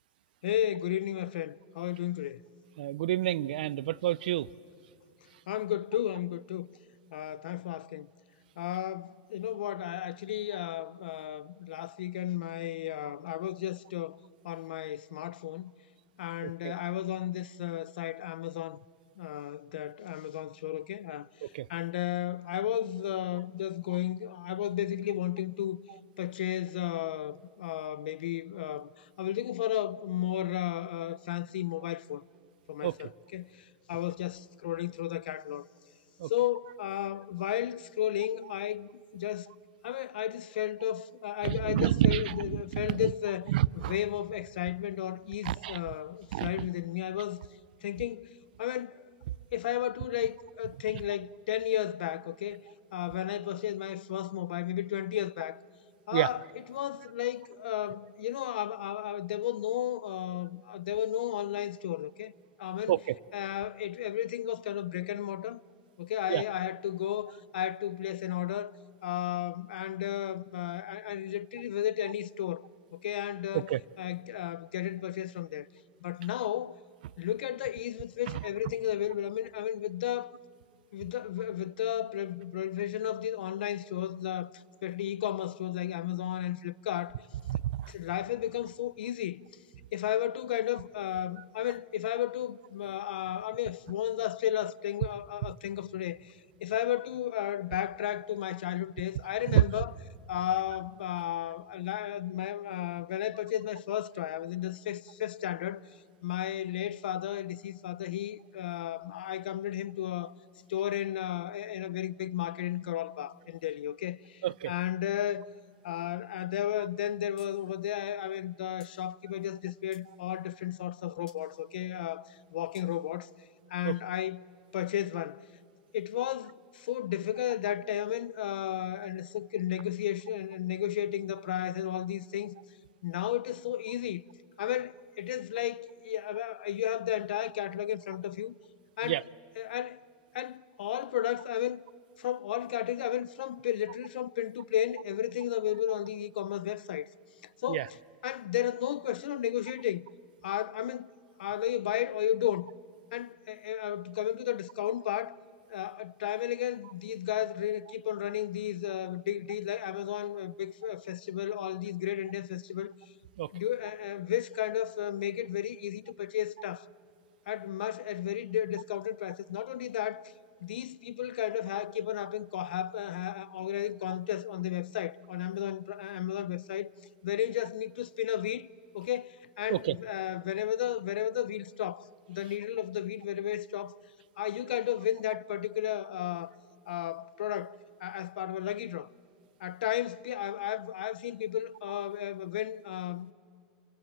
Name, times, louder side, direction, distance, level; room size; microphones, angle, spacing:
voice 1, 0.4-2.4 5.5-6.7 7.1-8.1 8.6-14.2 14.4-15.7 16.2-18.8 19.2-25.8 26.2-32.2 32.7-33.5 33.9-35.7 36.2-39.5 39.8-47.5 47.8-49.0 49.5-52.6 52.9-55.6 56.1-56.4 56.7-62.3 62.6-62.9 63.3-65.6 66.0-68.7 69.0-72.6 72.9-75.7 76.0-76.8 77.2-80.4 80.9-84.5 84.8-87.2 87.9-89.5 89.9-99.9 100.3-105.8 106.2-110.3 110.7-115.5 115.8-123.3 123.7-124.4 124.7-125.4 125.9-132.5 133.0-134.2 134.6-138.5 139.0-139.2 139.6-140.0 140.3-141.8 142.2-147.1 147.6-148.0 148.2-150.1 150.4-151.1 151.4-152.7 153.1-155.4 155.7-162.9 163.5-166.9 167.5-170.3 170.6-176.9 177.2-178.7 178.9-184.0 184.4-186.5 186.9-189.1 189.6-193.3, left 11 dB, 85° left, 0.6 m, -33 dB
voice 2, 2.8-4.5 16.4-16.7 21.4-21.7 32.8-32.9 36.2-36.3 41.4-43.1 43.5-44.0 45.4-45.8 46.3-46.7 56.1-56.3 62.9-63.0 66.3-66.4 73.5-73.8 78.3-78.4 87.5-87.9 99.5-99.6 114.4-114.7 123.8-123.9 139.0-139.2 147.7-147.9 163.4-163.5 179.7-179.9, right 13 dB, 70° right, 0.5 m, -28 dB
sound 1, 117.4-117.5 117.8-117.9 118.8-118.9 119.5-120.1 121.3-121.4 122.7-122.9, left 4 dB, 15° left, 1.7 m, -57 dB
29.0 x 24.5 x 7.6 m
supercardioid pair, 170°, 5 cm